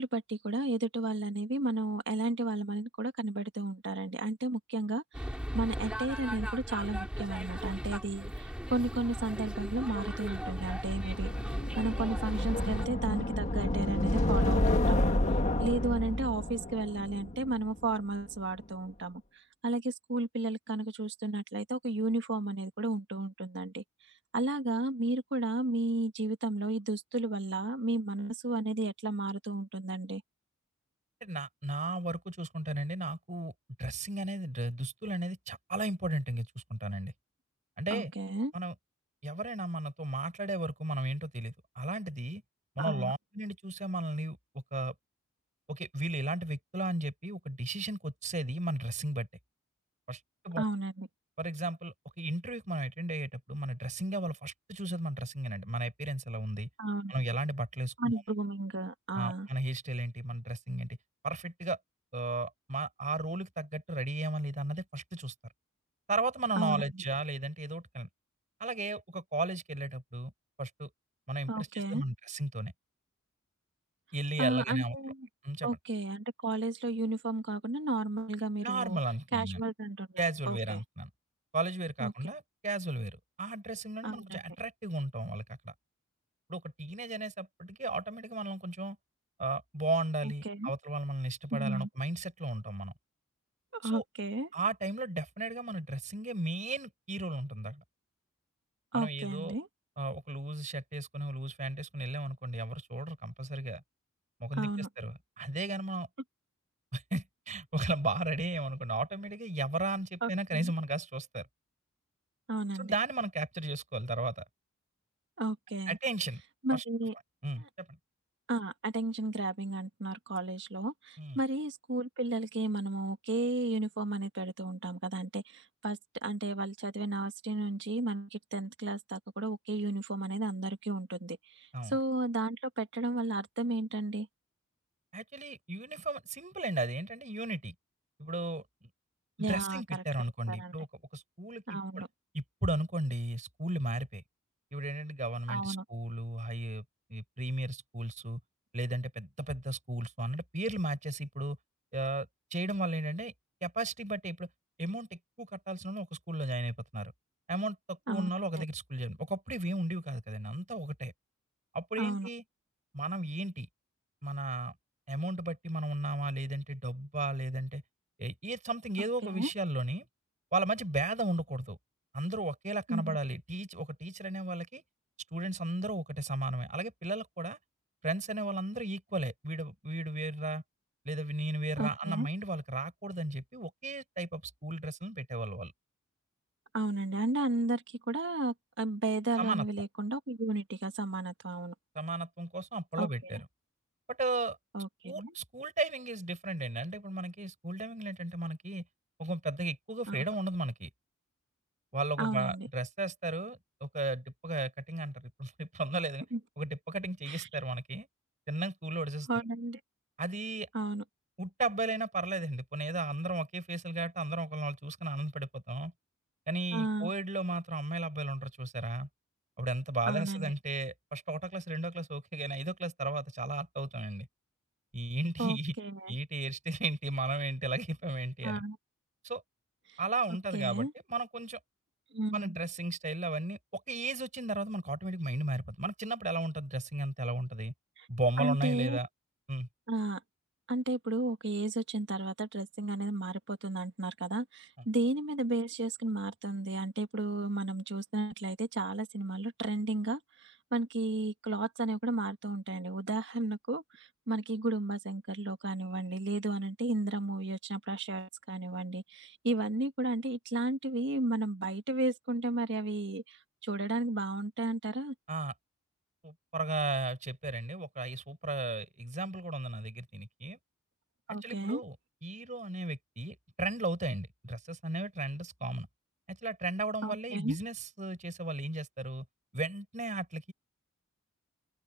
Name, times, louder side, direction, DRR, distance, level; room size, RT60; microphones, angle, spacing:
voice 1, 0.0-11.3 11.7-15.1 15.6-23.8 24.3-30.2 37.9-38.5 42.8-43.1 50.6-51.1 56.8-57.1 58.0-59.5 66.6-67.0 71.5-72.0 74.4-75.3 75.6-79.0 79.3-80.8 82.0-82.1 84.0-84.4 90.2-90.7 91.5-91.9 93.7-94.5 98.9-99.7 104.6-104.9 110.2-110.7 112.5-113.0 115.4-116.0 116.6-117.1 118.5-134.3 139.4-140.0 140.5-140.7 141.7-142.1 145.5-145.8 158.1-158.6 162.0-162.3 169.2-169.5 172.9-173.2 181.8-182.3 186.7-191.7 193.0-193.4 194.7-195.3 200.1-200.2 202.2-202.7 206.3-206.4 207.3-207.5 209.3-209.8 210.7-211.0 216.7-217.1 220.1-220.5 225.4-226.1 228.4-228.8 229.9-230.0 230.5-230.9 232.1-232.5 238.0-238.1 238.4-239.0 239.9-240.2 240.7-265.1 271.3-271.8 277.0-277.6, right 2 dB, 55° right, 1.6 m, -33 dB
Crossing the road at Tottenham Court Road, 5.1-12.9, equal, 5° right, 2.7 m, -37 dB
sound 1, 11.0-18.0, left 1 dB, 35° left, 1.7 m, -30 dB
voice 2, 31.2-33.5 33.8-37.1 37.8-38.1 38.5-38.7 39.2-42.4 42.8-44.9 45.7-49.3 50.1-50.2 50.4-50.6 51.4-56.7 57.1-58.1 59.1-60.9 61.2-61.8 62.1-65.3 66.1-68.1 68.6-70.3 70.6-70.9 71.3-72.7 74.1-75.0 75.4-75.7 78.6-79.6 80.2-81.1 81.5-85.6 86.5-89.0 89.4-92.9 93.8-94.0 94.5-97.8 98.9-99.5 100.0-103.8 104.4-104.7 105.0-106.1 106.9-111.4 112.8-114.4 115.9-116.4 116.7-116.8 117.4-117.9 121.2-121.4 131.7-131.9 135.1-137.7 138.2-138.6 139.5-140.9 141.1-141.8 142.3-144.2 144.7-146.8 147.1-148.4 148.7-151.6 151.9-153.3 153.6-154.5 154.8-157.1 157.5-161.1 161.7-162.4 162.9-163.7 164.2-164.7 165.1-167.8 168.2-170.1 170.5-171.8 172.1-174.8 175.3-177.6 178.0-180.6 181.1-185.7 189.4-189.7 192.0-193.4 194.1-194.6 195.0-198.8 199.2-200.9 201.9-206.3 206.6-208.1 208.5-209.3 210.2-210.7 211.4-215.9 216.5-219.1 219.6-224.3 224.9-225.7 226.1-228.6 229.2-229.4 230.0-231.6 232.3-237.7 238.1-239.1 239.5-239.7 265.3-265.5 266.2-270.6 271.4-272.0 272.2-275.9 276.3-279.2 279.5-280.5, right 2 dB, 35° right, 7.1 m, -35 dB
open air
head